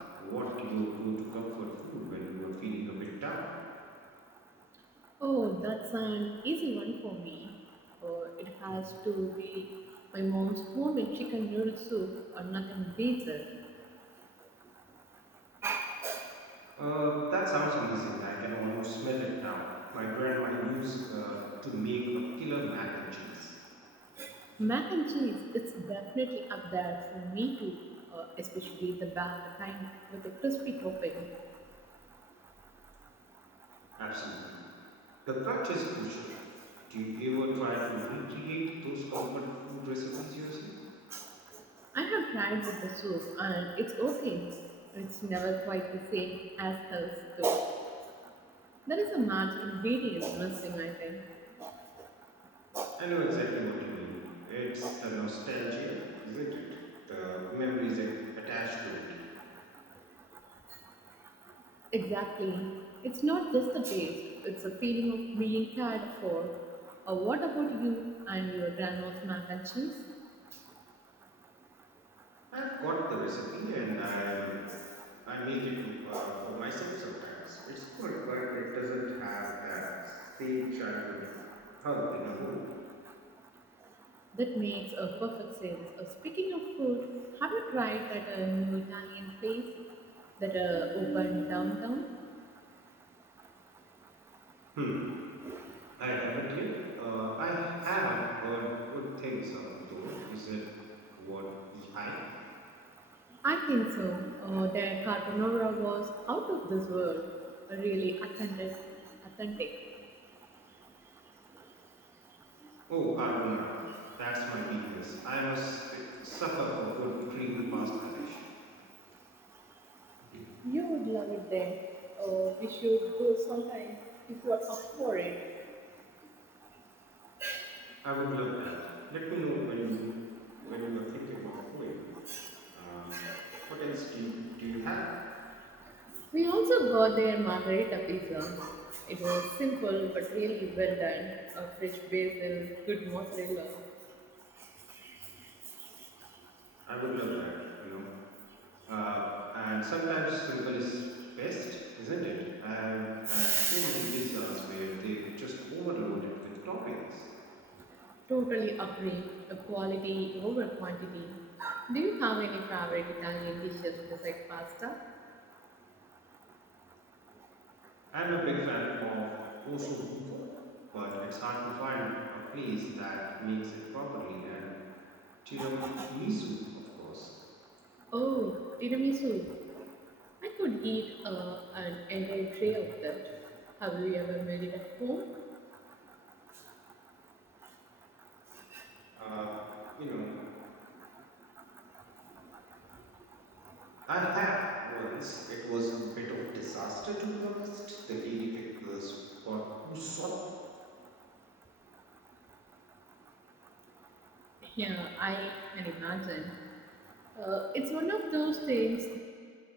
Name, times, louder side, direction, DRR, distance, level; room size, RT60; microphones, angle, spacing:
voice 1, 0.2-3.5 8.6-8.7 16.8-19.7 19.9-23.5 34.0-34.6 35.3-36.3 36.9-40.7 53.0-54.2 54.5-56.6 57.1-58.1 58.3-59.2 72.5-74.6 75.3-81.5 81.8-82.6 94.8-95.2 96.0-100.6 101.2-102.1 112.9-113.8 114.2-118.4 120.3-120.4 128.0-128.8 129.1-130.1 130.7-132.0 132.7-133.1 133.7-135.1 146.9-147.5 147.8-148.1 148.9-151.0 151.4-157.3 168.1-169.3 169.6-170.4 170.9-174.7 175.4-176.6 176.9-177.3 189.2-189.6 190.0-190.4 194.1-194.6 194.8-199.1 199.4-200.4, right 1 dB, 75° right, -2 dB, 1.5 m, -35 dB
voice 2, 5.2-7.4 8.0-8.3 8.6-9.6 10.1-13.4 15.6-16.2 24.2-24.3 24.6-25.4 25.9-27.8 28.1-29.3 29.6-29.9 30.1-31.3 39.1-39.3 41.1-41.2 41.9-44.5 45.0-45.8 46.1-47.1 47.4-47.7 48.9-51.2 51.6-51.7 52.7-52.9 54.8-54.9 61.9-62.7 63.0-64.1 64.4-66.5 67.1-69.9 74.7-74.8 76.1-76.3 84.4-86.1 86.4-87.0 87.4-89.6 90.4-92.0 95.4-95.6 100.0-100.3 103.4-106.0 106.3-107.2 107.7-108.1 108.4-108.7 109.4-109.7 116.3-116.5 117.7-118.3 120.6-121.7 122.2-123.8 124.3-125.3 127.4-127.7 130.7-130.8 132.3-132.5 133.1-133.7 136.3-138.8 139.1-143.8 153.3-154.2 158.3-159.2 159.7-161.3 161.6-164.0 164.2-165.0 169.8-169.9 175.6-176.1 178.1-178.5 178.8-179.5 180.6-183.2 183.8-185.3 188.7-188.8 204.8-206.4 207.4-209.2, right 2 dB, 10° right, 4 dB, 0.4 m, -33 dB
8.1 x 3.9 x 4.4 m, 2.2 s
cardioid pair, 90°, 30 cm